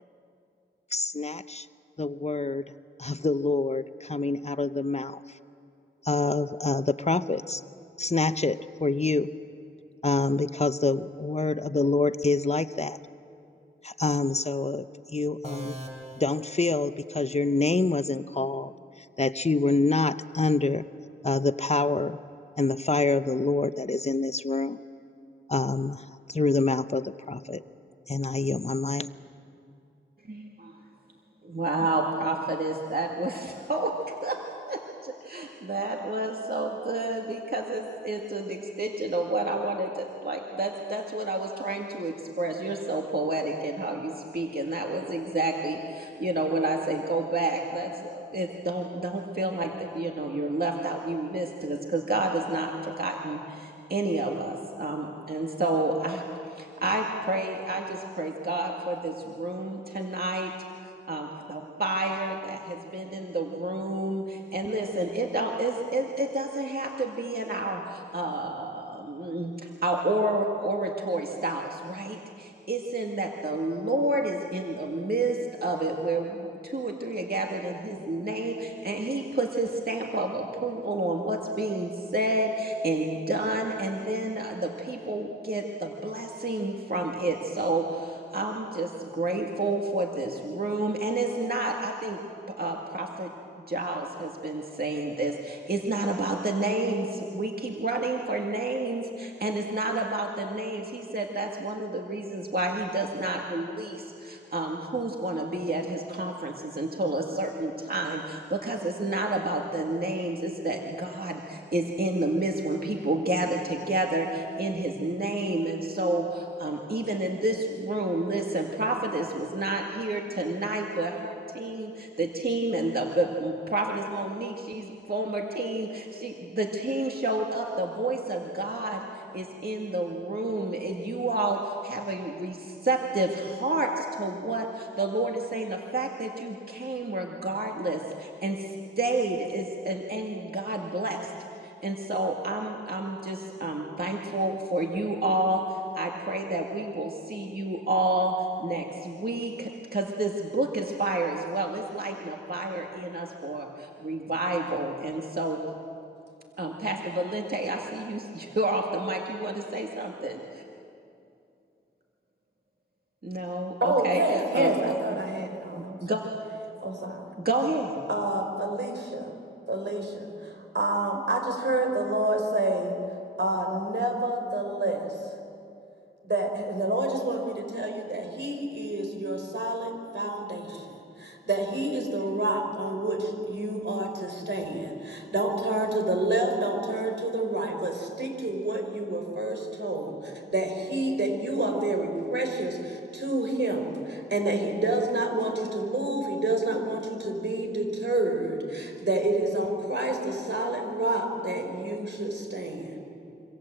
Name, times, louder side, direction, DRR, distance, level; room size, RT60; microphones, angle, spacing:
voice 1, 0.9-1.7 2.0-2.6 3.0-5.2 6.0-7.6 8.0-9.3 10.0-13.0 13.8-14.8 15.1-15.8 16.2-18.7 19.0-20.8 21.2-22.2 22.6-24.8 25.5-27.6 28.1-29.1, left 3 dB, 35° left, 13 dB, 0.7 m, -26 dB
sound 1, 15.4-17.3, right 1 dB, 35° right, 3.6 m, -42 dB
voice 2, 30.3-30.8 31.4-34.4 34.7-56.2 56.5-60.5 61.1-92.2 92.6-93.3 93.7-141.2 141.6-148.3 148.6-155.6 156.6-160.6 163.2-164.7 165.7-166.3 167.4-168.0, right 2 dB, 55° right, 1 dB, 2.1 m, -30 dB
voice 3, 163.8-166.0 166.8-167.2 168.1-169.3 169.7-172.9 173.4-175.1 176.2-203.1, right 2 dB, 70° right, 3 dB, 4.8 m, -28 dB
26.0 x 25.5 x 7.8 m, 2.6 s
wide cardioid pair, 50°, 19 cm